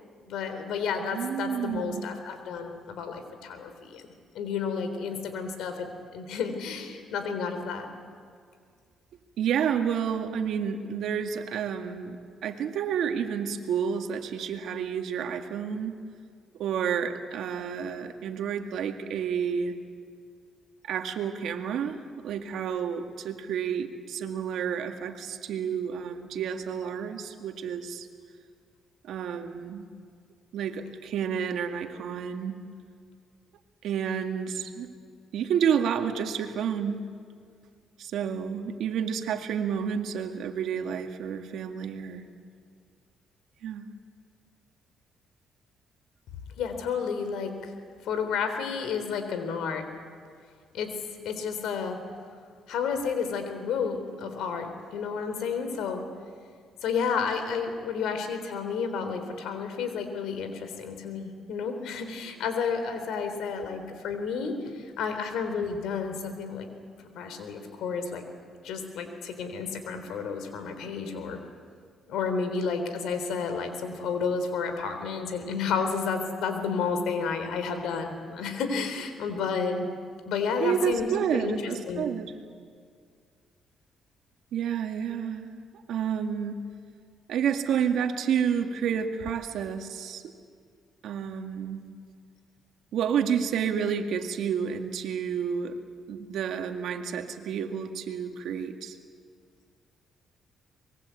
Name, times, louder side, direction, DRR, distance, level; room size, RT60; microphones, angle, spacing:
voice 1, 0.3-4.0 4.3-7.9 46.6-47.7 48.0-49.9 50.7-50.9 51.2-52.0 52.7-56.0 56.8-66.7 67.0-68.2 68.6-71.4 72.1-79.9 80.3-81.6 81.9-82.1, left 5 dB, 85° left, 7 dB, 3.8 m, -31 dB
voice 2, 1.0-2.1 9.4-16.0 16.5-19.8 20.8-28.1 29.0-29.8 30.5-32.6 33.8-34.9 35.3-37.0 38.0-42.3 43.6-43.9 80.6-82.3 84.5-85.5 85.9-86.6 87.3-90.2 91.0-91.8 92.9-95.8 96.1-99.0, right 7 dB, 75° right, 5 dB, 2.1 m, -30 dB
25.0 x 22.0 x 8.4 m, 2.1 s
cardioid pair, 90°, 0 cm